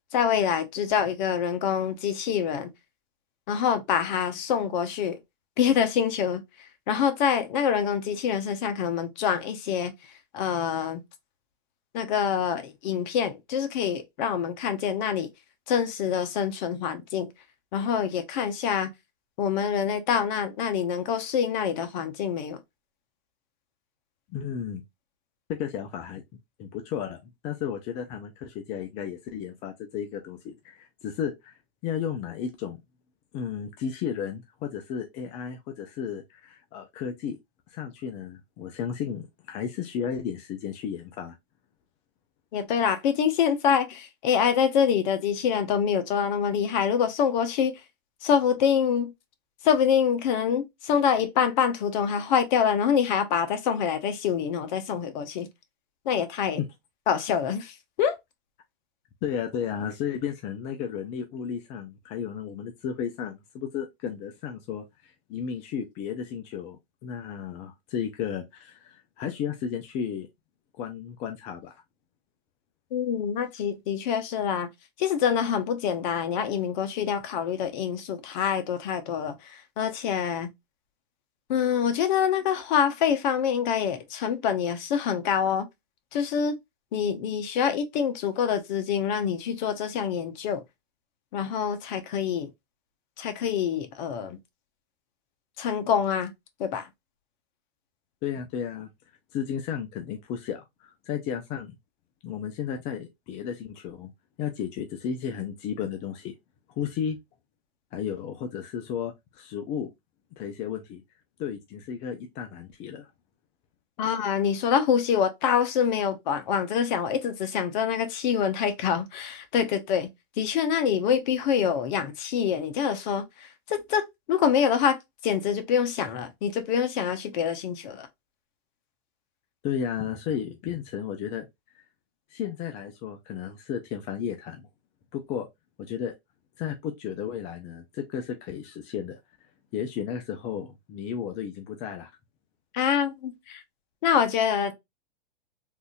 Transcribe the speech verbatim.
在未来制造一个人工机器人，然后把它送过去别的星球，然后在那个人工机器人身上可能我们装一些呃那个影片，就是可以让我们看见那里真实的生存环境，然后也看一下我们人类到那那里能够适应那里的环境没有。嗯，这个想法还挺不错的，但是我觉得他们科学家应该也是研发着这一个东西，只是要用哪一种嗯机器人或者是 A I 或者是呃科技上去呢？我相信还是需要一点时间去研发。也对啦，毕竟现在 A I 在这里的机器人都没有做到那么厉害，如果送过去，说不定说不定可能送到一半，半途中还坏掉了，然后你还要把它再送回来，再修理，然后再送回过去，那也太搞笑了。对呀，对呀，所以变成那个人力物力上，还有呢我们的智慧上，是不是跟得上说移民去别的星球？那这一个还需要时间去观观察吧。嗯，那其的确是啦，其实真的很不简单，你要移民过去，一定要考虑的因素太多太多了，而且，嗯，我觉得那个花费方面应该也成本也是很高哦，就是你你需要一定足够的资金让你去做这项研究，然后才可以才可以呃成功啊，对吧？对呀，对呀，资金上肯定不小，再加上我们现在在别的星球要解决只是一些很基本的东西，呼吸，还有或者是说食物的一些问题，都已经是一个一大难题了。啊，你说到呼吸，我倒是没有往往这个想，我一直只想着那个气温太高。对对对，的确那里未必会有氧气耶。你这样说，这这如果没有的话，简直就不用想了，你就不用想要去别的星球了。对呀，所以变成我觉得现在来说可能是天方夜谭，不过我觉得在不久的未来呢，这个是可以实现的。也许那个时候你我都已经不在了。啊，那我觉得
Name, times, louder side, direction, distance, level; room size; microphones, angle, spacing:
voice 1, 0.1-2.7 3.5-5.2 5.6-6.4 6.9-9.9 10.3-11.0 11.9-15.3 15.7-17.3 17.7-18.9 19.4-22.6 42.5-47.7 48.2-49.1 49.6-55.5 56.0-56.6 57.1-58.2 72.9-74.7 75.0-80.5 81.5-85.7 86.1-86.6 86.9-90.6 91.3-92.5 93.2-94.4 95.6-96.3 96.6-96.9 114.0-120.1 120.4-125.0 125.2-128.1 142.7-143.6 144.0-144.7, left 8 dB, 50° left, 0.9 m, -26 dB
voice 2, 24.3-24.8 25.5-26.2 26.6-31.6 31.8-32.8 33.3-37.4 37.7-41.4 59.2-70.3 70.8-71.8 98.2-98.9 99.3-101.7 102.2-104.1 104.4-106.3 106.7-107.2 107.9-109.9 110.4-111.0 111.4-113.1 129.6-131.5 131.7-131.8 132.3-134.7 135.1-135.5 135.8-136.1 136.6-139.2 139.7-142.1, left 8 dB, 25° left, 0.4 m, -33 dB
3.5 x 2.6 x 2.3 m
hypercardioid pair, 125°, 30 cm